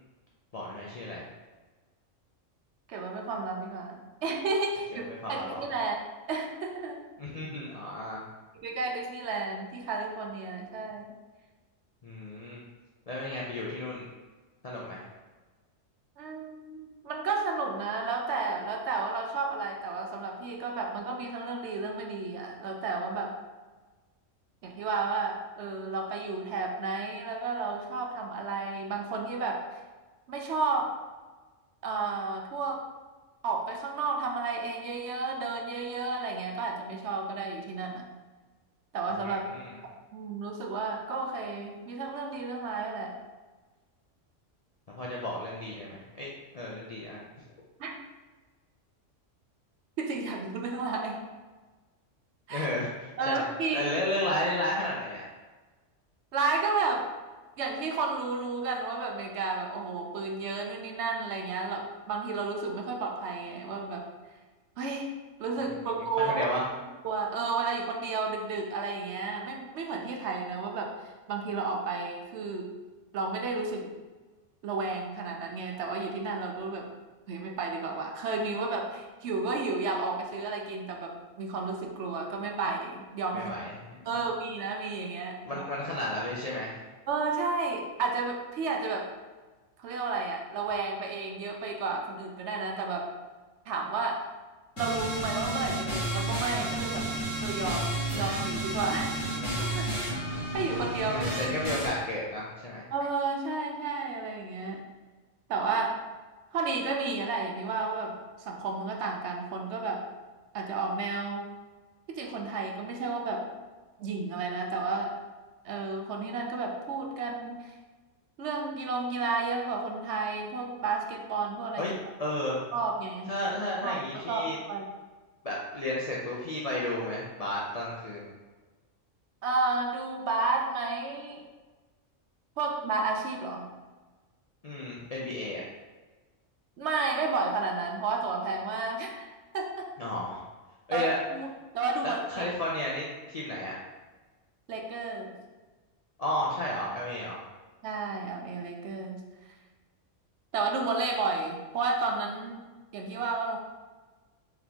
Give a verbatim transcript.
บอกนะชื่ออะไรเก็บไว้เป็นความลับดีกว่าเก็บไว้ความลับดิสนีย์แลนด์อ๋อใกล้ๆดิสนีย์แลนด์ที่แคลิฟอร์เนียใช่อืมแล้วเป็นไงไปอยู่ที่นู่นสนุกไหมอืมมันก็สนุกนะแล้วแต่แล้วแต่ว่าเราชอบอะไรแต่ว่าสำหรับพี่ก็แบบมันก็มีทั้งเรื่องดีเรื่องไม่ดีอ่ะแล้วแต่ว่าแบบอย่างที่ว่าว่าเออเราไปอยู่แถบไหนแล้วก็เราชอบทำอะไรบางคนที่แบบไม่ชอบเอ่อพวกออกไปข้างนอกทำอะไรเองเยอะๆเดินเยอะๆอะไรเงี้ยก็อาจจะไม่ชอบก็ได้อยู่ที่นั่นอ่ะแต่ว่าอืสำหรับมอืมรู้สึกว่าก็โอเคมีทั้งเรื่องดีเรื่องร้ายแหละแล้วพอจะบอกเรื่องดีได้ไหมเอ้ยเออเรื่องดีอ่ะที่จริงอยากรู้เรื่องร้ายเออเออใช่ดีเออเรื่องเรื่องร้ายเรื่องร้ายขนาดไหนอ่ะร้ายก็แบบอย่างที่คนรู้รู้กันว่าแบบอเมริกาแบบโอ้โหปืนเยอะนู่นนี่นั่นอะไรเงี้ยแบบบางทีเรารู้สึกไม่ค่อยปลอดภัยไงว่าแบบเฮ้ยรู้สึกกลัวคนคนเดียววะกลัวเออเวลาอยู่คนเดียวดึกๆอะไรอย่างเงี้ยไม่ไม่เหมือนที่ไทยนะว่าแบบบางทีเราออกไปคือเราไม่ได้รู้สึกระแวงขนาดนั้นไงแต่ว่าอยู่ที่นั่นเราก็แบบเฮ้ยไม่ไปดีกว่าว่ะเคยมีว่าแบบหิวก็หิวอยากออกไปซื้ออะไรกินแต่แบบมีความรู้สึกกลัวก็ไม่ไปยอมไม่ไหวเออมีนะมีอย่างเงี้ย มันมันขนาดนั้นเลยใช่ไหมเออใช่อาจจะแบบพี่อาจจะแบบเขาเรียกว่าอะไรอะระแวงไปเองเยอะไปกว่าคนอื่นก็ได้นะแต่แบบถามว่าเรารู้ไหมว่าเมื่อไหร่จะเป็นเราก็ไม่คือแบบเรายอมยอมอยู่ดีกว่าถ้าอยู่คนเดียวเสร็จก็มีโอกาสเกิดนะใช่ไหมเออใช่ใช่อะไรอย่างเงี้ยแต่ว่าข้อดีก็มีอะไรอย่างที่ว่าว่าแบบสังคมมันก็ต่างกันคนก็แบบอาจจะออกแนวที่จริงคนไทยก็ไม่ใช่ว่าแบบหยิ่งอะไรนะแต่ว่า เออคนที่นั่นก็แบบพูดกันเรื่องกีฬากีฬาเยอะกว่าคนไทยพวกบาสเกตบอลพวกอะไรเฮ้ยเออชอบไงถ้าถ้าชอบถ้าอย่างนี้พี่ก็ชอบไปแบบเรียนเสร็จปุ๊บพี่ไปดูไหมบาสตอนกลางคืนเอ่อดูบาสไหมพวกบาสอาชีพเหรออืม เอ็น บี เอ อนบีเออะไม่ไม่บ่อยขนาดนั้นเพราะว่าตั๋วแพงมาก อ๋อ เออเอ้ยแล้วแต่ว่าดูแล้วแคบอลเก่งลิฟอร์เนียนี่ทีมไหนอ่ะเลเกอร์อ๋อใช่เหรอ แอล เอ เอเหรอใช่เอาเอเลเกอร์แต่ว่าดูวอลเลย์บ่อยเพราะว่าตอนนั้นอย่างที่ว่า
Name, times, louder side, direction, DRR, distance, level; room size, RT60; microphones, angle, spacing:
voice 1, 0.5-1.2 4.9-5.6 7.2-8.2 12.0-12.6 13.1-14.1 14.6-15.1 39.4-39.7 45.0-46.3 46.5-47.2 52.5-53.4 53.7-55.3 66.2-66.6 83.3-84.1 85.4-86.8 99.1-99.6 101.1-102.9 121.8-122.6 123.3-124.6 125.4-128.3 134.6-135.6 140.0-140.4 140.9-141.2 142.0-143.7 146.2-147.4, left 1 dB, 55° left, -5 dB, 0.4 m, -33 dB
voice 2, 2.9-5.9 6.3-7.0 8.5-11.1 16.2-23.3 24.6-29.6 30.3-30.9 31.8-32.8 33.4-38.1 38.9-39.4 40.1-43.1 47.8-47.9 50.0-51.2 52.5-52.7 53.2-53.9 56.3-57.1 57.6-64.0 64.8-65.1 65.4-66.4 67.0-72.7 73.1-73.9 74.6-76.9 77.3-83.5 84.1-85.6 87.1-89.1 89.8-93.1 93.7-94.2 94.8-97.1 97.4-99.1 99.6-99.9 100.5-101.2 102.9-104.8 105.5-106.0 106.5-108.1 108.5-110.0 110.5-111.5 112.1-113.5 114.0-115.1 115.6-117.7 118.4-121.9 122.7-123.3 123.8-124.0 124.3-124.8 129.4-131.4 132.6-133.7 136.8-139.9 140.9-141.5 141.7-142.5 144.7-145.3 147.8-149.2 150.5-152.6 152.9-153.6, right 4 dB, 70° right, 1 dB, 0.9 m, -32 dB
sound 1, 94.8-101.9, right 1 dB, 70° left, 1.6 m, -32 dB
4.0 x 3.4 x 2.8 m, 1.3 s
omnidirectional pair, 1.3 m